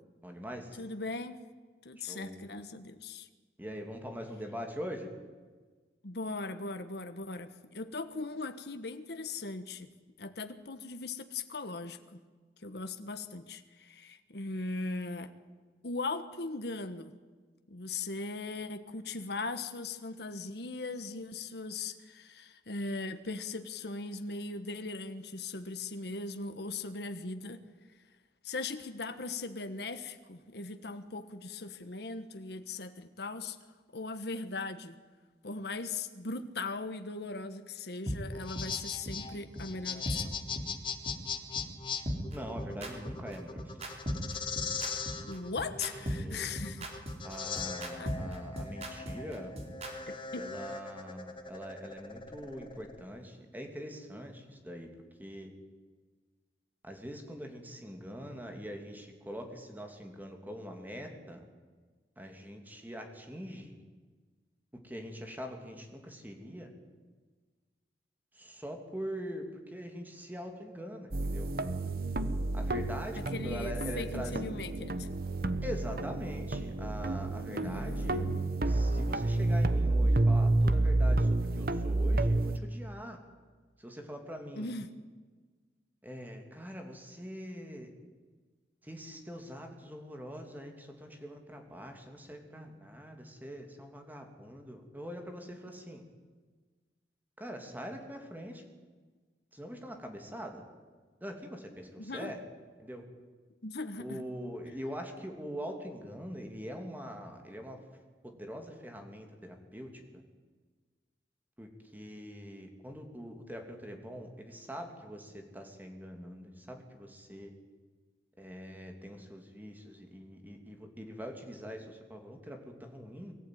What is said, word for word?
Bom demais? Tudo bem? Tudo certo, Show. graças a Deus. E aí, vamos para mais um debate hoje? Bora, bora, bora, bora. Eu tô com um aqui bem interessante, até do ponto de vista psicológico, que eu gosto bastante. É, o auto-engano, você cultivar suas fantasias e as suas é, percepções meio delirantes sobre si mesmo ou sobre a vida. Você acha que dá para ser benéfico, evitar um pouco de sofrimento e etc e tal? Ou a verdade, por mais brutal e dolorosa que seja, ela vai ser sempre a melhor opção? Não, a verdade nunca é. What? A, a, a mentira, ela, ela, ela é muito importante. É interessante isso daí, porque às vezes quando a gente se engana e a gente coloca esse nosso engano como uma meta, a gente atinge o que a gente achava que a gente nunca seria só por porque a gente se auto-engana, entendeu? A verdade, Aquele quando ela, ela é fake trazida... until you make it. Exatamente. A, a verdade, se você chegar em mim hoje e falar toda a verdade sobre o que eu sou hoje, eu vou te odiar. Se você falar pra mim, é, cara, você tem esses teus hábitos horrorosos aí que só estão te levando pra baixo, você não serve pra nada, você, você é um vagabundo. Eu vou olhar pra você e falar assim, cara, sai daqui na frente, senão eu vou te dar uma cabeçada. Quem você pensa que você é? Entendeu? O, eu acho que o auto-engano, ele é uma, ele é uma poderosa ferramenta terapêutica, porque quando o, o terapeuta é bom, ele sabe que você está se enganando, ele sabe que você é, tem os seus vícios e, e, e ele vai utilizar isso a seu favor. Um terapeuta ruim,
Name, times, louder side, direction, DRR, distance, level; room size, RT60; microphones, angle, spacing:
voice 1, 0.2-0.8 2.0-2.4 3.6-5.1 42.3-44.0 46.1-46.4 47.2-49.5 50.4-54.9 55.2-55.5 56.8-61.5 62.2-63.8 64.8-66.7 68.3-71.5 72.5-74.4 75.6-78.2 78.6-83.2 83.8-84.7 86.0-87.9 88.8-96.0 97.4-98.6 99.5-100.6 101.2-102.4 102.8-103.0 104.0-107.9 108.2-110.2 111.6-117.5 118.4-123.3, equal, 10° right, 4 dB, 2.7 m, -43 dB
voice 2, 0.8-1.4 1.8-3.3 6.0-9.9 10.2-12.2 12.6-15.3 15.8-17.1 17.7-27.6 28.4-33.6 33.9-35.0 35.4-40.4 45.2-46.9 48.0-48.1 50.3-50.5 73.3-75.1 77.5-78.5 84.5-84.9 102.0-102.3 103.6-104.2, left 3 dB, 65° left, 9 dB, 1.2 m, -39 dB
sound 1, 38.1-38.2 38.5-38.7 39.0-39.1 39.6-39.7 40.0-40.2 40.5-40.7 41.0-41.1 41.6-41.7 42.0-49.9, equal, 40° right, 3.5 m, -36 dB
sound 2, 38.3-53.0, left 5 dB, 30° left, 1.5 m, -40 dB
sound 3, 71.1-82.6, right 2 dB, 55° right, 1.1 m, -29 dB
23.0 x 14.5 x 9.3 m, 1.4 s
head